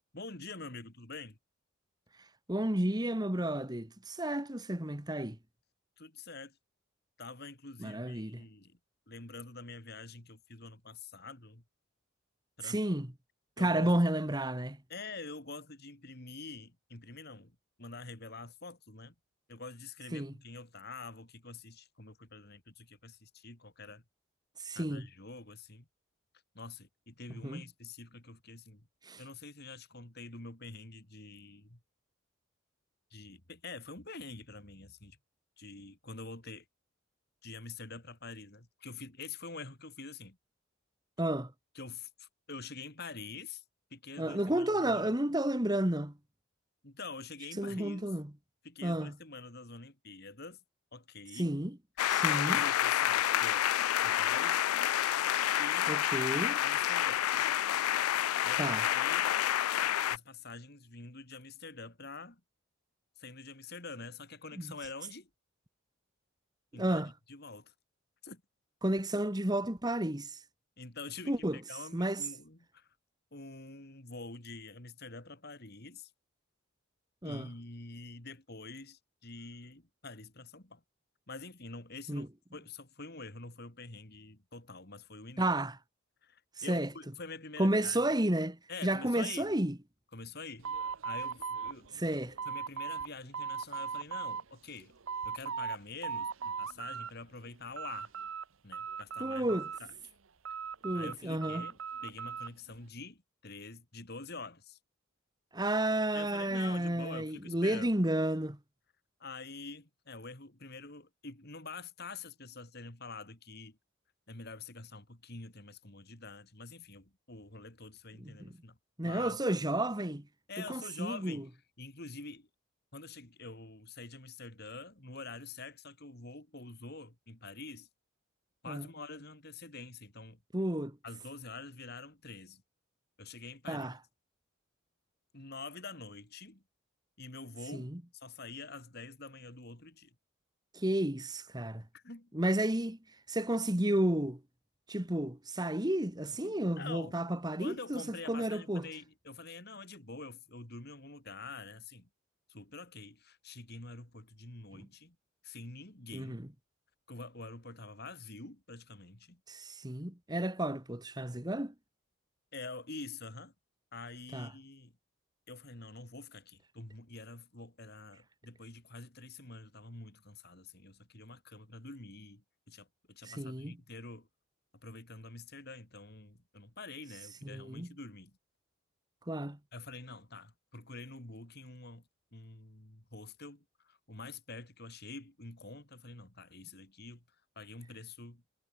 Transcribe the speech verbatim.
Bom dia, meu amigo, tudo bem? Bom dia, meu brother. Tudo certo? Você, como é que tá aí? Tudo certo. Tava, Maravilha. inclusive, lembrando da minha viagem que eu fiz o ano passado. Pra... Sim, Eu cara, é bom gosto. relembrar, né? É, eu gosto de imprimir. Imprimir não, mandar revelar as fotos, né? Eu gosto de escrever com Sim, quem eu tava, o que que eu assisti, como eu fui para exemplo, o que eu assisti, qual que era cada sim. jogo, assim. Nossa, e teve uma em Uhum. específica que eu fiquei assim. Eu não sei se eu já te contei do meu perrengue de de é, foi um perrengue pra mim, assim, de, de quando eu voltei de Amsterdã pra Paris, né? Que eu fiz, esse foi um erro que eu fiz, assim, Ah, que eu, f- eu cheguei em Paris, fiquei as ah, duas não semanas contou, não. Eu lá. não tô lembrando, não. Então, eu Acho cheguei que em você não contou, Paris, não. fiquei as duas Ah, semanas das Olimpíadas, ok. sim, sim, Fiz, assim, tipo, Paris e ok. Amsterdã. Aí eu Tá. comprei as passagens vindo de Amsterdã pra saindo de Amsterdã, né? Só que a conexão era onde? Em Paris, Ah, de volta. conexão de volta em Paris. Então eu tive que pegar Putz, uma- mas. um, um voo de Amsterdã para Paris Ah, e depois de Paris para São Paulo. Mas enfim, não, esse não hum, foi, só foi um erro, não foi o perrengue total, mas foi o início. tá, Eu fui, certo. foi a minha primeira Começou viagem. aí, né? É, Já começou começou aí. aí. Começou aí. Aí eu, eu- Certo. foi a minha primeira viagem internacional. Eu falei, não, ok, eu quero pagar menos em passagem para eu aproveitar lá, né? Gastar mais na Putz, cidade. Aí eu putz, fiz o aham. quê? Peguei uma conexão de treze, de doze horas. Aí eu falei, não, de boa, eu Ai, fico ledo esperando. engano. Aí, é, o erro, primeiro, e não bastasse as pessoas terem falado que é melhor você gastar um pouquinho, ter mais comodidade. Mas enfim, o, o rolê todo você vai entender no Uhum. final. Não, eu Mas, sou jovem, eu é, eu sou jovem. consigo. E, inclusive, quando eu cheguei, eu saí de Amsterdã no horário certo, só que o voo pousou em Paris quase Ah, uma hora de antecedência. Então, as putz, doze horas viraram treze. Eu cheguei em Paris tá, nove da noite e meu voo sim. só saía às dez da manhã do outro dia. Que isso, cara. Mas aí, você conseguiu, tipo, sair assim, ou Não, voltar pra quando Paris, eu ou você comprei a ficou no passagem, eu aeroporto? falei, eu falei, "É, não, é de boa, eu, eu durmo em algum lugar, né? Assim, super ok. Cheguei no aeroporto de noite, sem ninguém, Uhum. porque o, o aeroporto tava vazio, praticamente. Sim. Era qual aeroporto? Charles de Gaulle? É, isso, aham. Tá. Aí eu falei, não, não vou ficar aqui. Tô mu- e era, era depois de quase três semanas, eu tava muito cansado, assim. Eu só queria uma cama pra dormir. Eu tinha, eu tinha passado o dia Sim, inteiro aproveitando Amsterdã, então eu não parei, né? Eu queria realmente sim, dormir. claro. Aí eu falei, não, tá. Procurei no Booking um, um hostel, o mais perto que eu achei, em conta. Eu falei, não, tá, esse daqui eu paguei um preço.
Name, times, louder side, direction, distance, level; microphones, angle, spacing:
voice 1, 0.1-1.4 6.0-6.6 7.2-8.8 9.1-11.6 12.6-12.8 13.6-13.9 14.9-19.1 19.5-24.0 24.7-25.9 26.5-28.8 29.2-31.8 33.1-35.2 35.6-36.6 37.4-40.4 41.7-43.6 43.9-45.1 46.8-48.1 48.6-50.6 50.9-51.5 52.3-53.7 54.0-54.9 55.6-56.0 56.6-57.3 58.4-59.4 60.1-62.4 63.2-65.3 66.7-67.7 68.2-68.4 70.8-72.9 73.3-76.1 77.2-80.8 81.3-85.5 86.2-88.0 88.7-89.5 90.1-90.7 91.0-91.9 92.4-94.9 95.2-98.1 98.6-99.5 99.8-99.9 100.9-101.8 102.0-104.8 106.1-108.0 109.2-113.8 114.3-119.4 120.5-121.5 121.8-122.5 122.9-127.9 128.6-130.4 131.0-132.6 133.2-133.9 135.3-136.6 137.2-137.9 138.1-140.1 141.9-142.3 146.4-147.2 147.6-152.1 152.5-155.2 155.4-156.3 157.1-159.4 162.5-163.5 163.9-164.9 165.5-174.3 174.8-178.3 179.7-182.0 182.3-187.2 187.6-188.4, left 3 dB, 45° left, 3.0 m, -46 dB
voice 2, 2.2-5.4 7.8-8.4 12.6-13.1 13.6-14.8 20.1-20.3 24.6-25.1 27.4-27.6 29.0-29.2 41.2-41.5 44.2-46.1 47.6-48.3 48.8-49.1 51.3-51.8 52.1-52.6 55.9-56.6 58.6-58.9 64.6-64.7 66.7-67.1 68.8-70.4 71.3-71.6 71.9-72.2 77.2-77.5 82.1-82.3 85.4-85.8 86.6-86.9 87.6-89.8 92.0-92.4 99.2-99.7 100.8-101.7 105.5-108.6 118.2-118.5 119.0-120.2 120.7-121.4 128.7-128.9 130.5-131.0 133.7-134.0 137.7-138.0 140.7-141.8 142.3-143.0 143.3-144.4 144.9-148.9 156.1-156.5 159.5-161.7 164.3-164.5 173.2-173.8 177.4-177.9 179.3-179.6, right 1 dB, 20° right, 1.8 m, -32 dB
sound 1, 52.0-60.2, left 12 dB, 80° left, 0.4 m, -29 dB
sound 2, 90.6-93.1 93.3-94.4 94.8-95.8 96.0-97.1 97.5-98.4 98.7-100.0 100.4-102.5, right 6 dB, 65° right, 0.9 m, -38 dB
head